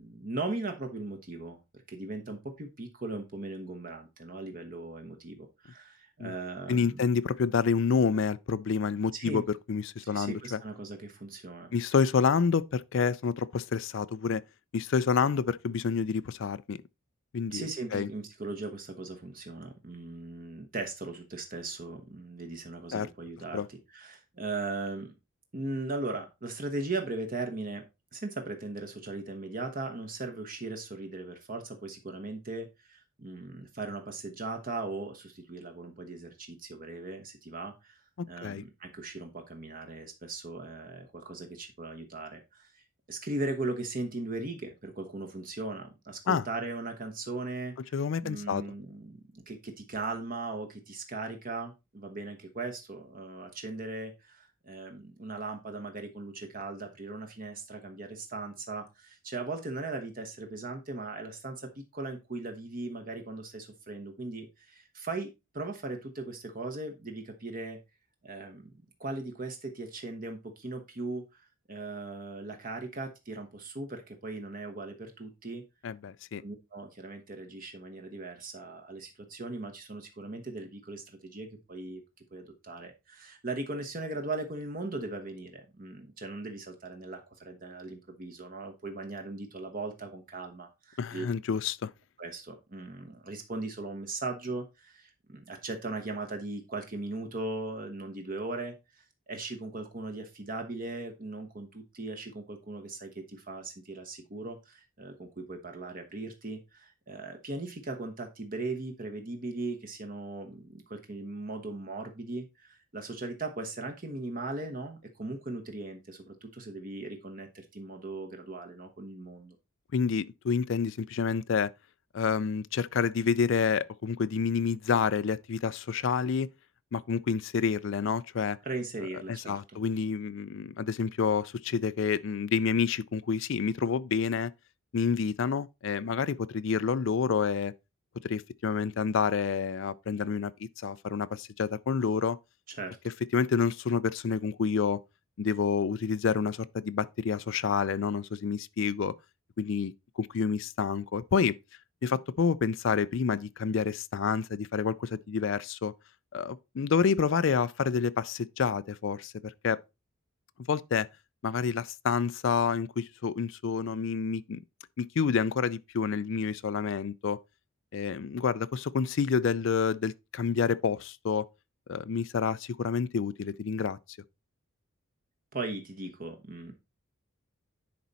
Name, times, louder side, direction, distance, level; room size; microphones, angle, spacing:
voice 1, 0.0-1.6 1.9-7.1 9.1-9.4 10.0-11.7 17.5-25.1 25.5-27.8 28.1-38.0 38.3-67.8 68.2-68.7 69.0-75.6 76.4-82.0 82.3-91.3 92.2-119.6 128.6-129.6 142.7-143.0 175.5-176.7, right 2 dB, 40° right, 1.1 m, -38 dB
voice 2, 6.7-9.4 9.7-10.6 11.7-14.4 14.7-16.8 17.3-17.6 17.9-18.1 22.9-23.1 23.5-23.7 38.4-38.6 46.3-46.5 47.9-48.6 75.8-76.4 91.0-91.9 119.9-121.7 122.1-126.5 126.9-128.6 129.3-134.5 134.9-137.7 138.2-142.4 143.3-145.0 145.4-149.1 149.6-151.6 152.0-155.9 156.3-159.8 160.7-161.1 161.4-164.6 165.0-167.4 167.9-171.5 171.9-174.0, left 6 dB, 60° left, 0.4 m, -28 dB
10.5 x 4.2 x 4.0 m
head